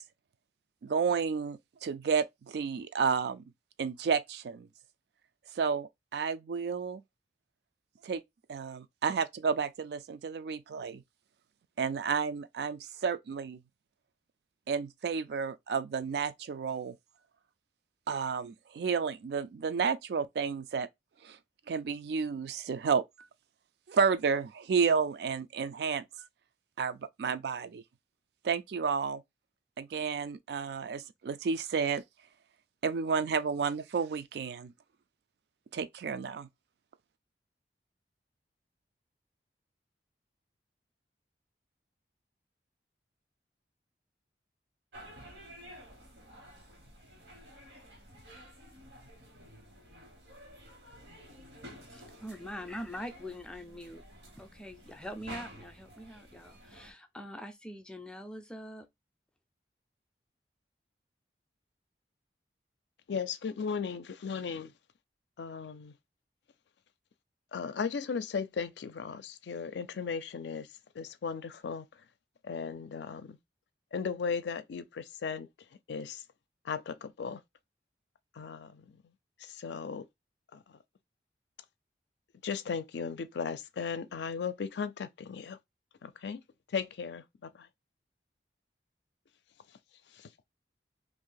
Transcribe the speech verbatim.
going to get the um, injections. So I will take, um, I have to go back to listen to the replay. And I'm I'm certainly in favor of the natural um, healing, the, the natural things that can be used to help further heal and enhance our my body. Thank you all. Again, uh, as Latish said, everyone have a wonderful weekend. Take care now. Oh my, my mic wouldn't unmute. Okay, y'all help me out. Now help me out, y'all. Uh, I see Janelle is up. Yes, good morning. Good morning. Um, uh, I just want to say thank you, Ross. Your information is is wonderful, and um, and the way that you present is applicable. Um, so uh, just thank you and be blessed. And I will be contacting you. Okay. Take care. Bye bye.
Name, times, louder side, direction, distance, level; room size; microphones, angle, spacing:
voice 1, 0.8-3.4 3.8-4.7 5.5-7.0 8.0-8.2 8.5-11.0 11.8-13.6 14.7-17.0 18.1-20.9 21.2-21.4 21.7-23.0 23.9-26.0 26.8-27.8 28.4-29.2 29.8-32.0 32.8-34.7 35.7-36.5, right 6 dB, 70° right, 0.3 m, -31 dB
sound 1, 44.9-56.9, equal, 85° right, 1.3 m, -51 dB
voice 2, 52.2-54.0 54.3-58.9, equal, 5° left, 0.4 m, -43 dB
voice 3, 63.1-64.7 65.4-65.9 67.5-70.7 70.9-71.9 72.4-73.4 73.9-75.5 75.9-76.2 76.6-77.4 78.3-78.9 79.4-80.1 80.5-80.8 82.4-85.6 86.0-86.4 86.7-87.7 90.1-90.3, left 5 dB, 80° left, 0.4 m, -36 dB
2.6 x 2.6 x 3.8 m
head